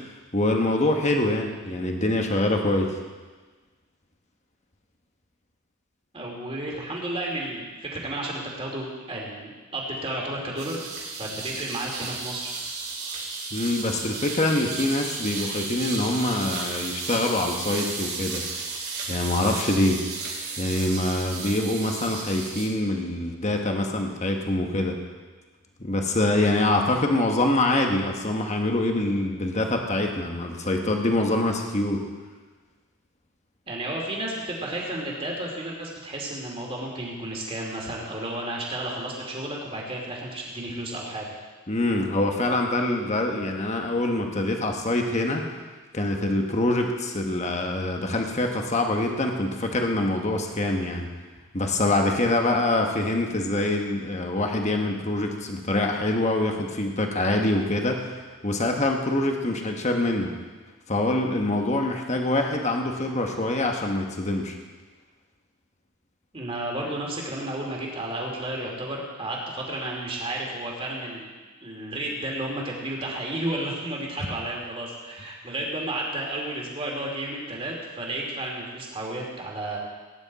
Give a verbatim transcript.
والموضوع حلو يعني يعني الدنيا شغالة كويس. والحمد لله ان الفكره كمان عشان انت بتاخده القبض بتاعه يعتبر كدولار، فانت بيفرق معاك هنا في مصر. مم، بس الفكرة ان في ناس بيبقوا خايفين ان هم يشتغلوا على السايت وكده، يعني معرفش ليه، يعني ما بيبقوا مثلا خايفين من الداتا مثلا بتاعتهم وكده. بس يعني اعتقد معظمنا عادي، اصل هم هيعملوا ايه بال- بالداتا بتاعتنا؟ ما السايتات دي معظمها سكيور. يعني هو في ناس بتبقى خايفه من الداتا، وفي ناس بتحس ان الموضوع ممكن يكون سكام مثلا، او لو انا هشتغل اخلص لك شغلك وبعد كده في الاخر انت مش هتديني فلوس او حاجه. امم هو فعلا ده ال- ده يعني انا اول ما ابتديت على السايت هنا كانت البروجكتس اللي دخلت فيها كانت صعبة جدا، كنت فاكر ان الموضوع سكام يعني. بس بعد كده بقى فهمت ازاي ال- واحد يعمل بروجكتس بطريقة حلوة وياخد فيدباك عالي وكده، وساعتها البروجكت مش هيتشال منه. فهو الموضوع محتاج واحد عنده خبرة شوية عشان ما يتصدمش. انا برضو نفس الكلام، من اول ما جيت على اوتلاير يعتبر قعدت فتره انا مش عارف هو فعلا ال... الريت ده اللي هم كاتبينه ده حقيقي ولا هم بيضحكوا عليا وخلاص. لغايه بقى ما عدى اول اسبوع اللي هو جه يوم التلات، فلقيت فعلا الفلوس اتحولت على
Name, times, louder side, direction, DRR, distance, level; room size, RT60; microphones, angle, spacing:
voice 1, 0.3-2.9 13.5-18.4 19.1-20.0 20.6-25.0 25.8-32.0 41.7-45.4 45.9-51.1 51.5-60.3 60.9-64.6, left 1 dB, 30° left, 3 dB, 1.3 m, -25 dB
voice 2, 6.1-10.8 11.1-12.5 33.7-41.3 66.3-71.3 71.6-79.8, right 1 dB, 25° right, -2 dB, 2.7 m, -32 dB
sound 1, 10.6-22.7, right 4 dB, 45° right, 3.3 m, -34 dB
18.5 x 10.0 x 4.2 m, 1.3 s
head